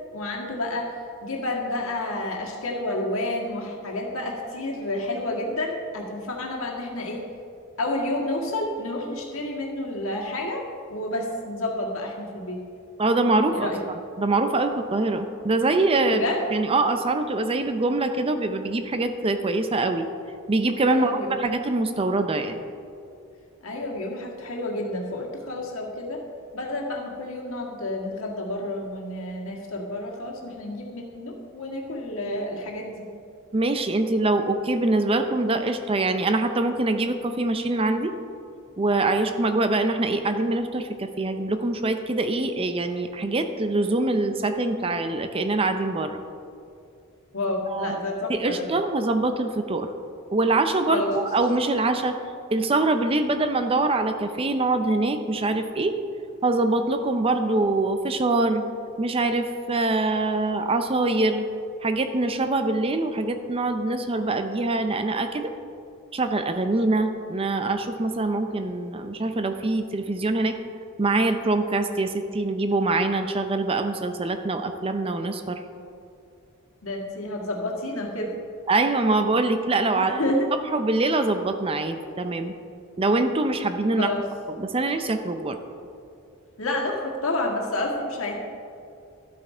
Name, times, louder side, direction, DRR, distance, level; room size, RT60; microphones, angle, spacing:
voice 1, 0.1-0.9 1.2-7.2 7.8-12.6 13.5-13.8 16.1-16.4 20.9-21.6 23.6-26.2 26.5-33.1 47.3-48.6 50.9-51.1 76.8-78.3 80.0-80.5 84.0-84.2 86.6-88.4, left 1 dB, 65° left, -1 dB, 1.8 m, -30 dB
voice 2, 13.0-13.7 14.2-16.2 16.5-20.1 20.5-22.6 33.5-38.1 38.8-46.2 47.7-48.0 48.3-49.9 50.3-52.2 52.5-55.9 56.4-58.6 59.0-61.4 61.8-65.5 66.1-70.6 71.0-75.6 78.7-80.2 80.7-82.5 83.0-84.1 84.5-85.6, right 2 dB, 25° right, 8 dB, 0.5 m, -24 dB
12.5 x 8.4 x 4.4 m, 2.5 s
head